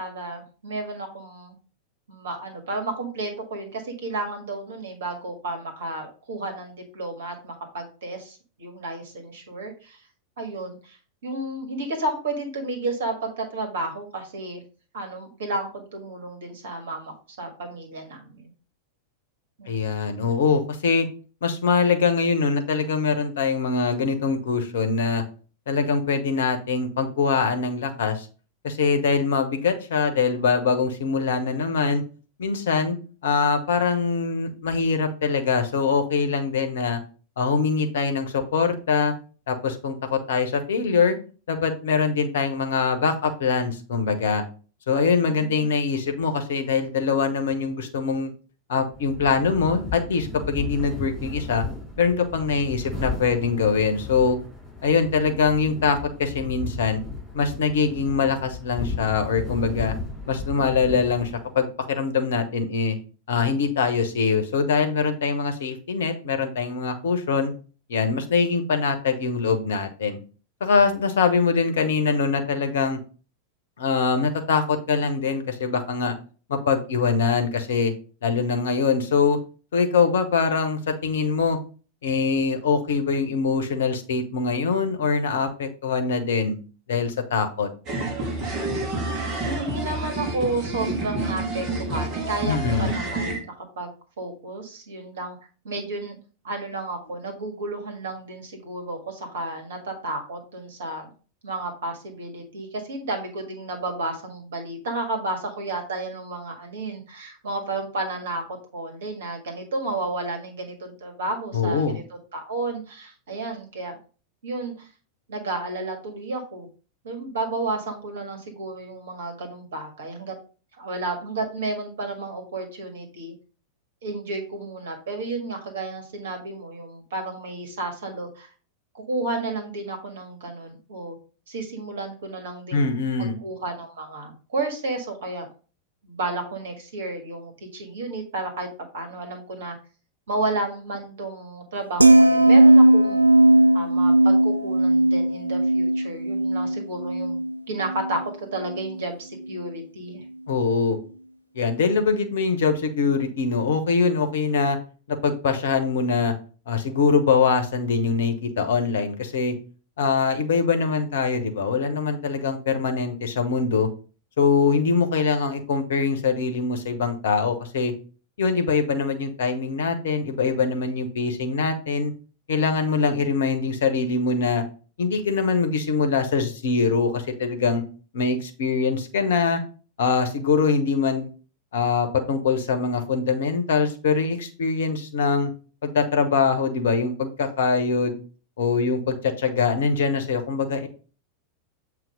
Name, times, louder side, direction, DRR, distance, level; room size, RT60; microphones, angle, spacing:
voice 1, 0.0-1.6 2.1-10.0 10.4-14.6 14.9-18.5 19.6-19.8 45.2-45.6 46.2-46.3 89.4-93.9 94.2-95.4 95.6-96.2 96.4-101.1 101.4-112.0 112.3-114.0 114.4-114.9 115.3-116.7 117.0-120.4 120.8-123.3 124.0-128.5 128.9-131.2 131.5-135.5 136.0-138.7 138.9-139.8 140.3-143.2 143.7-147.4 147.7-150.2, right 2 dB, 60° right, 4 dB, 1.9 m, -32 dB
voice 2, 19.7-21.1 21.4-25.2 25.7-28.3 28.6-32.0 32.4-33.0 33.2-37.0 37.4-39.1 39.5-41.1 41.5-44.4 44.9-48.3 48.7-51.6 52.0-54.4 54.8-57.0 57.3-59.9 60.3-63.0 63.3-67.5 67.9-70.2 70.6-73.0 73.8-76.2 76.5-77.9 78.2-79.4 79.7-81.6 82.0-86.5 86.9-87.7 92.5-92.9 111.5-112.0 132.7-133.4 150.5-151.0 151.5-154.8 155.1-156.3 156.7-159.5 160.0-163.9 164.4-167.9 168.4-172.1 172.5-174.6 175.0-177.8 178.1-179.6 180.0-181.3 181.7-185.5 185.8-188.2 188.6-190.9, left 5 dB, 60° left, 8 dB, 1.0 m, -23 dB
sound 1, 48.9-61.6, left 3 dB, 10° left, 3.3 m, -35 dB
sound 2, 87.9-93.4, right 2 dB, 35° right, 2.1 m, -28 dB
sound 3, 142.0-148.3 148.6-148.9, right 1 dB, 85° right, 0.4 m, -17 dB
7.4 x 3.1 x 5.2 m, 0.38 s
figure-of-eight pair, 90°, 0 cm